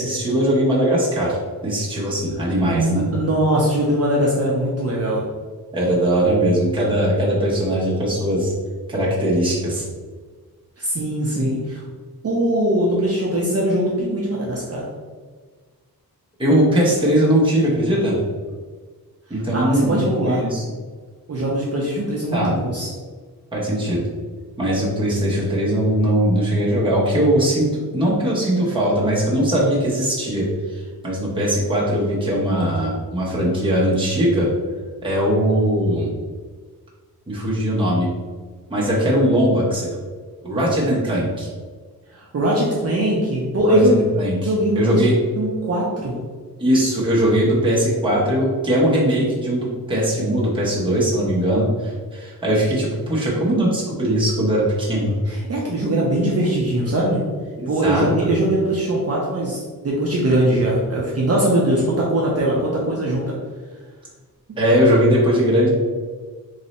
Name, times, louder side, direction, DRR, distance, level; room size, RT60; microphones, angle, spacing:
voice 1, 0.0-1.4 1.6-3.1 5.7-8.5 8.9-9.8 16.4-18.2 19.3-20.6 22.3-22.5 23.5-24.0 24.6-34.5 35.0-36.1 37.3-38.1 38.7-39.9 40.4-41.5 43.6-45.2 46.6-55.1 57.6-58.1 64.6-65.7, equal, 15° right, -6 dB, 0.9 m, -20 dB
voice 2, 2.7-5.2 10.8-11.8 12.2-14.8 19.3-20.4 21.3-22.9 42.1-44.0 44.4-45.0 45.4-46.2 55.3-57.2 57.7-63.4, right 1 dB, 40° right, -4 dB, 0.6 m, -21 dB
3.2 x 2.7 x 4.0 m, 1.5 s
wide cardioid pair, 175°, 38 cm